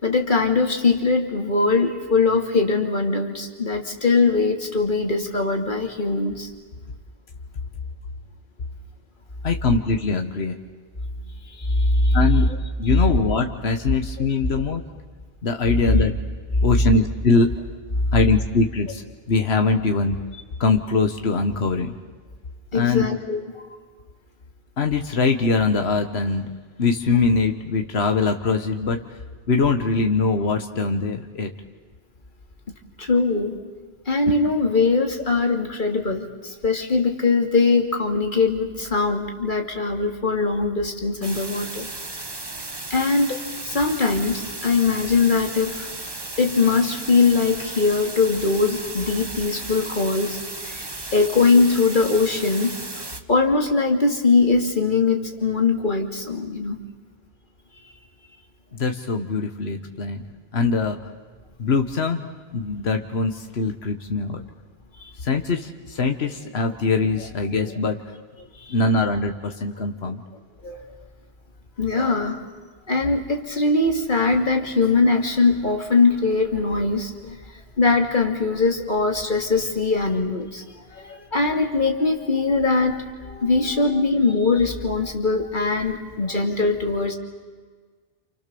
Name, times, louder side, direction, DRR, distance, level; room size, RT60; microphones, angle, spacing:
voice 1, 0.0-6.5 11.6-12.2 14.2-14.3 14.5-14.6 15.8-16.0 22.7-23.4 33.0-33.6 34.1-41.9 42.9-45.9 46.4-50.4 50.7-50.9 51.1-52.8 53.3-56.8 65.0-65.1 68.6-68.7 70.6-70.8 71.8-72.4 72.9-77.4 77.8-80.6 81.0-83.0 83.4-87.2, left 3 dB, 50° left, 2 dB, 2.8 m, -21 dB
voice 2, 9.4-10.6 12.1-12.5 12.8-14.8 15.4-16.1 16.6-17.5 18.1-20.2 20.6-21.9 22.7-23.1 24.8-26.5 26.8-29.0 29.5-31.5 58.7-60.2 60.5-61.0 61.6-64.4 65.2-68.0 68.7-70.2 80.9-81.2 83.3-84.0 86.3-86.4, left 4 dB, 80° left, 5 dB, 1.6 m, -22 dB
sound 1, 41.2-53.2, right 2 dB, 25° right, 1.2 m, -35 dB
29.0 x 28.5 x 7.0 m, 1.5 s
omnidirectional pair, 1.0 m